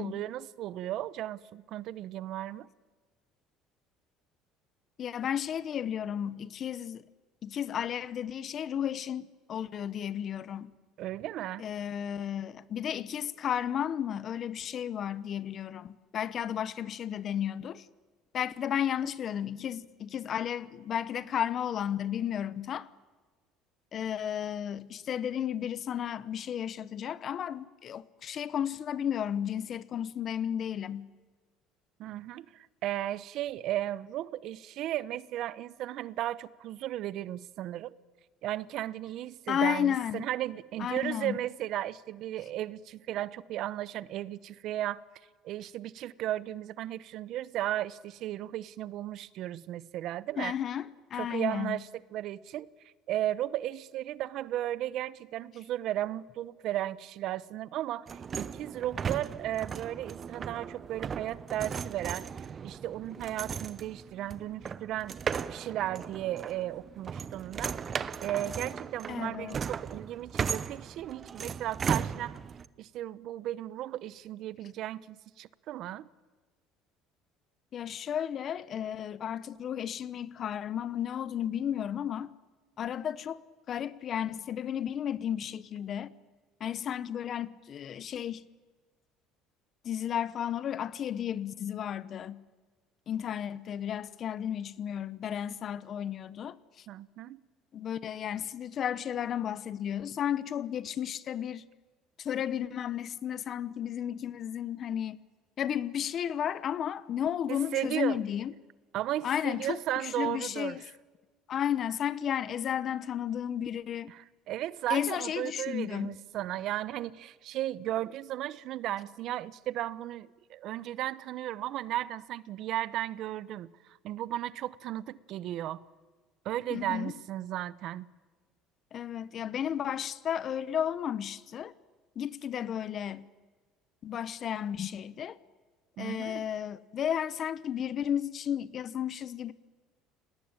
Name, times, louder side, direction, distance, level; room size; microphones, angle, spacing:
voice 1, 0.0-2.7 11.0-11.7 32.0-38.0 38.4-45.0 45.4-50.5 51.1-52.7 53.1-62.3 62.6-65.2 65.5-67.8 68.2-72.3 72.8-76.1 96.9-97.4 107.5-108.2 108.9-110.8 114.1-125.8 126.4-128.1 136.0-136.5, right 13 dB, 60° right, 0.8 m, -35 dB
voice 2, 5.0-7.0 7.4-10.7 11.6-17.8 18.3-22.9 23.9-31.1 39.5-40.3 40.8-41.4 50.4-51.8 69.1-69.6 77.7-82.3 82.8-86.1 86.6-88.4 89.8-92.4 93.1-96.9 97.7-101.6 102.2-105.2 105.6-108.5 109.2-110.8 111.5-114.1 114.9-116.2 126.7-127.1 128.9-131.7 132.1-133.2 134.0-135.4 136.0-139.5, left 9 dB, 45° left, 1.0 m, -33 dB
sound 1, 58.1-72.7, right 6 dB, 35° right, 0.8 m, -37 dB
29.5 x 19.0 x 9.0 m
cardioid pair, 125°, 0 cm